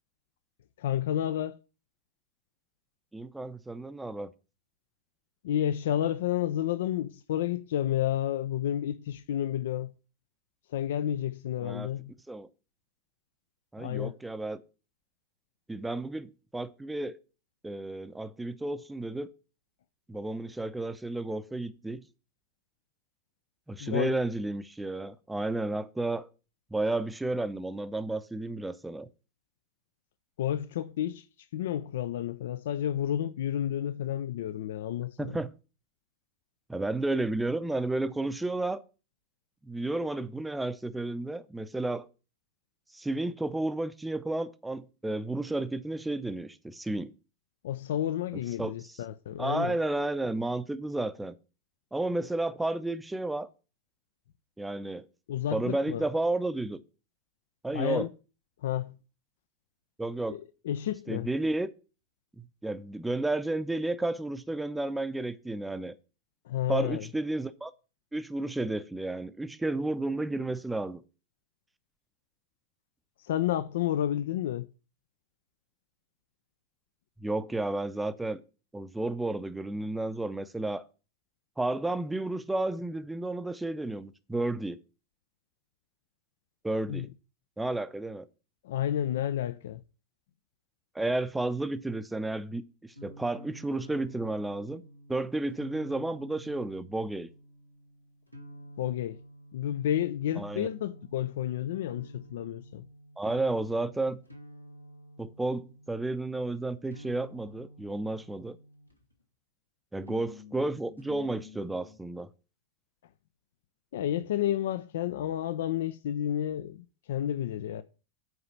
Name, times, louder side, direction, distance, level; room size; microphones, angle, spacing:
voice 1, 0.8-1.6 5.4-9.9 10.7-12.1 13.8-14.1 23.8-24.2 30.4-31.3 31.5-35.4 47.6-49.8 55.3-56.1 57.7-58.1 58.6-59.0 60.3-61.3 66.5-67.1 73.2-74.7 86.9-87.1 88.6-89.8 98.8-99.2 99.5-102.8 113.9-117.8, left 11 dB, 55° left, 0.4 m, -31 dB
voice 2, 3.1-4.3 11.6-11.9 12.3-12.5 13.7-14.6 15.7-17.2 17.6-19.3 20.1-22.1 23.7-26.3 26.7-29.1 35.2-35.5 36.7-38.8 39.6-42.1 42.9-47.1 48.6-48.9 49.4-51.3 51.9-53.5 54.6-55.1 55.5-56.8 57.6-58.1 60.0-60.4 61.1-61.7 62.4-65.9 66.7-67.7 68.1-71.0 77.2-78.4 78.7-80.9 81.6-84.8 86.6-87.1 87.6-88.3 90.9-94.8 95.1-97.3 100.4-100.7 103.2-104.2 105.2-108.6 109.9-112.3, right 2 dB, 5° right, 0.6 m, -32 dB
sound 1, 92.9-109.2 110.0-112.0, left 1 dB, 90° left, 1.6 m, -50 dB
8.0 x 4.9 x 7.0 m
figure-of-eight pair, 90°, 0 cm